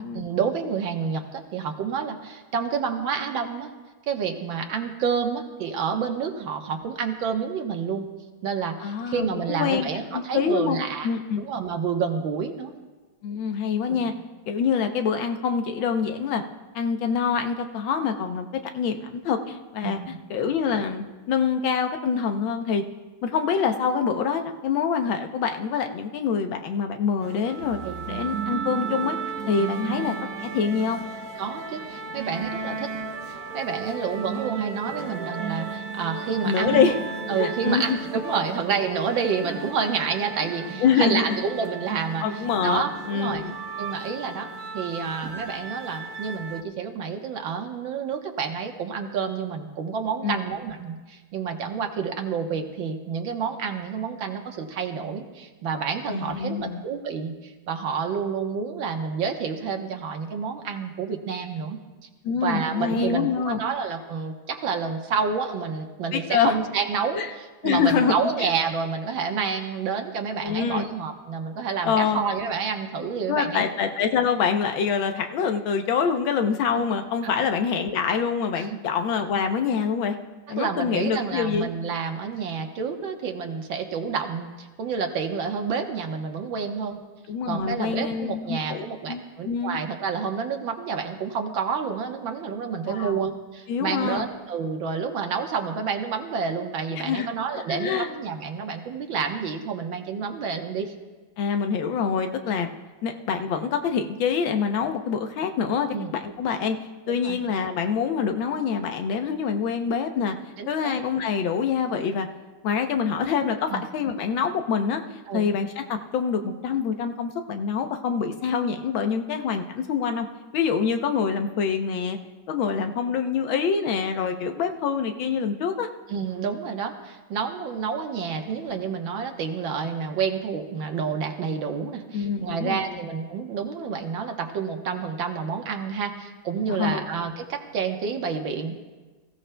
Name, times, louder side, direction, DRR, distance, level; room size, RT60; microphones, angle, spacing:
voice 1, 0.1-3.7 4.1-8.1 8.4-11.1 11.4-12.7 13.9-14.1 19.8-20.2 27.8-28.0 31.4-32.9 33.3-36.9 37.3-43.4 43.8-44.5 44.7-61.8 62.4-73.7 76.8-76.9 77.2-77.3 78.6-78.8 80.6-87.0 87.5-100.9 105.9-106.1 107.1-107.4 110.6-111.0 113.7-113.9 115.3-115.5 126.1-138.8, right 6 dB, 80° right, 4 dB, 1.9 m, -29 dB
voice 2, 8.8-11.4 13.2-14.1 14.5-16.4 16.8-18.5 18.7-22.9 23.2-27.8 28.1-29.2 29.5-31.1 36.4-37.0 37.3-38.0 40.8-41.4 42.2-43.5 50.2-50.4 56.1-56.8 62.2-63.6 66.1-66.5 67.2-67.3 67.6-68.5 70.4-70.9 71.8-72.3 73.3-80.2 80.5-81.7 87.3-89.8 92.9-93.2 93.7-94.3 97.0-97.3 97.5-98.1 101.4-102.7 103.0-106.8 107.1-110.4 110.7-112.3 112.6-115.0 115.3-120.3 120.5-122.2 122.5-125.9 132.1-132.8 136.7-137.0, left 6 dB, 90° left, 6 dB, 1.6 m, -25 dB
sound 1, 27.2-46.6, right 5 dB, 55° right, 1.4 m, -34 dB
24.0 x 15.5 x 2.2 m, 1.3 s
omnidirectional pair, 2.1 m